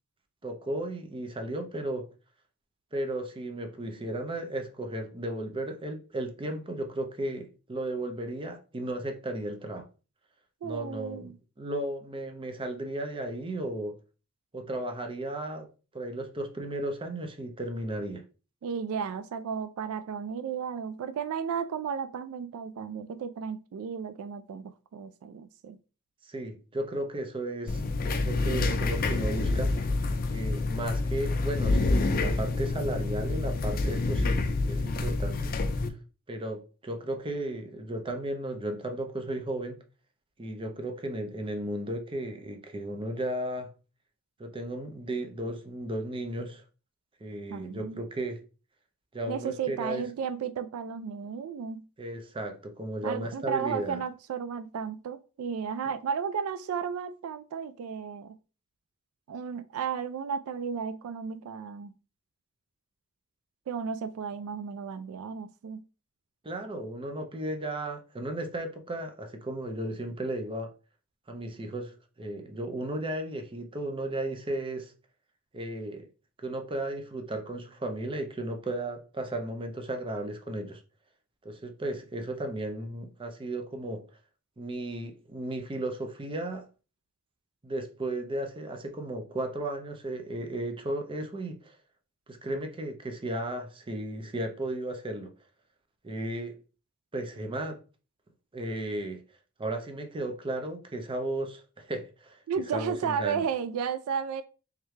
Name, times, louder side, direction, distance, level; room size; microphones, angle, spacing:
voice 1, 0.4-2.1 2.9-9.9 10.6-11.3 11.6-13.9 14.5-15.7 15.9-18.2 26.2-29.8 30.3-35.5 36.3-39.8 40.4-43.7 44.4-46.6 47.2-48.4 49.1-50.0 52.0-54.0 66.4-70.7 71.3-71.9 72.2-74.9 75.5-76.1 76.4-80.8 81.4-84.0 84.6-86.7 87.6-91.7 92.3-95.3 96.0-96.6 97.1-97.8 98.5-99.2 99.6-102.4 102.7-103.4, right 1 dB, 25° right, 0.6 m, -34 dB
voice 2, 10.6-11.4 18.6-25.8 47.5-48.0 49.3-51.8 53.0-58.4 59.3-61.9 63.7-65.8 102.5-104.4, right 6 dB, 70° right, 0.3 m, -34 dB
sound 1, 27.7-35.9, left 3 dB, 40° left, 0.4 m, -27 dB
3.5 x 3.2 x 3.2 m
head